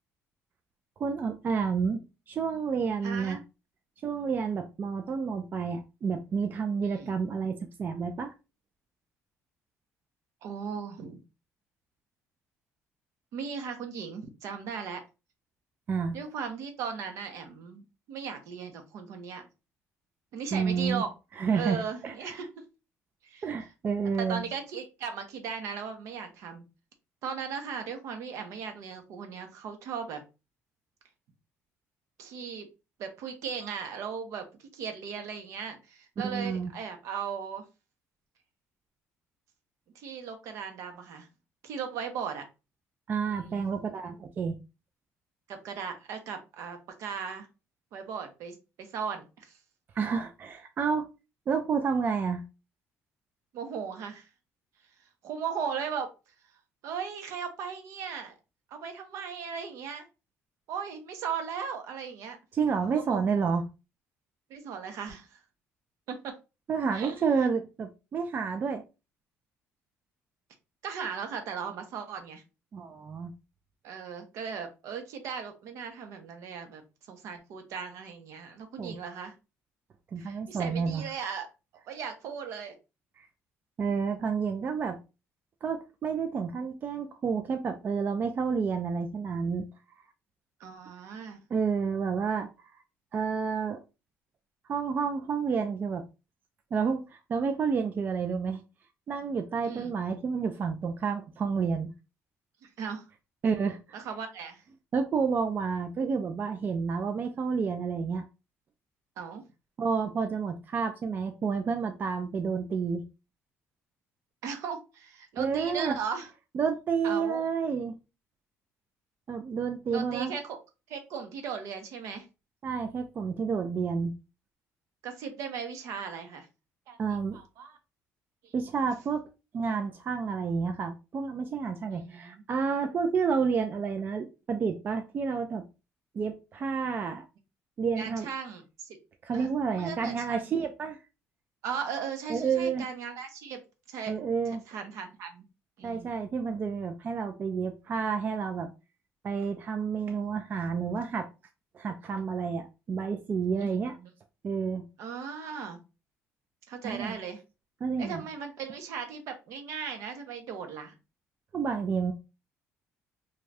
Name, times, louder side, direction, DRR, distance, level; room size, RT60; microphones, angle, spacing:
voice 1, 1.0-2.0 2.3-3.4 4.0-8.3 15.9-16.2 20.5-21.0 21.4-22.5 23.4-24.4 36.2-36.7 43.1-44.6 50.0-51.1 51.5-52.4 62.5-63.6 66.7-68.8 72.7-73.3 78.8-79.0 80.1-81.0 83.2-83.3 83.8-85.0 85.6-89.7 91.5-92.5 93.1-93.8 94.7-96.0 96.7-98.6 99.1-101.9 103.4-103.8 104.9-108.2 109.8-113.0 115.4-116.0 116.5-118.0 119.3-120.3 122.6-124.1 127.0-127.4 128.5-129.2 129.5-135.6 136.1-137.3 137.8-138.3 139.2-141.0 142.3-142.8 144.1-144.6 145.8-148.7 149.2-151.3 151.7-154.0 154.4-154.8 156.8-157.2 157.8-158.2 161.5-162.1, right 5 dB, 35° right, 5 dB, 0.4 m, -30 dB
voice 2, 3.0-3.4 6.8-7.1 10.4-11.2 13.3-15.0 16.1-17.8 18.1-19.5 20.3-21.1 21.5-22.5 23.2-23.4 24.2-26.6 27.2-30.2 32.2-32.7 33.0-34.5 34.7-37.6 39.9-41.3 41.6-42.4 43.3-43.6 45.5-47.5 47.9-49.6 53.5-54.3 55.2-56.1 56.8-58.3 58.7-60.1 60.7-62.4 62.9-63.4 64.5-65.4 66.1-66.4 66.9-67.2 70.8-72.4 73.8-79.3 80.2-81.5 81.9-82.7 90.6-91.4 99.6-99.9 102.6-103.1 103.9-104.6 109.2-109.4 114.4-116.3 117.0-117.5 119.9-120.6 120.9-122.3 125.0-126.5 126.9-127.0 127.3-127.8 128.4-128.5 131.9-132.4 138.0-139.0 139.3-140.4 141.6-143.6 143.9-144.2 144.5-145.4 145.8-146.1 153.6-153.7 154.0-154.1 155.0-155.8 156.7-157.4 158.0-160.9, right 6 dB, 70° right, 6 dB, 0.7 m, -37 dB
2.6 x 2.3 x 3.2 m, 0.29 s
cardioid pair, 120°, 5 cm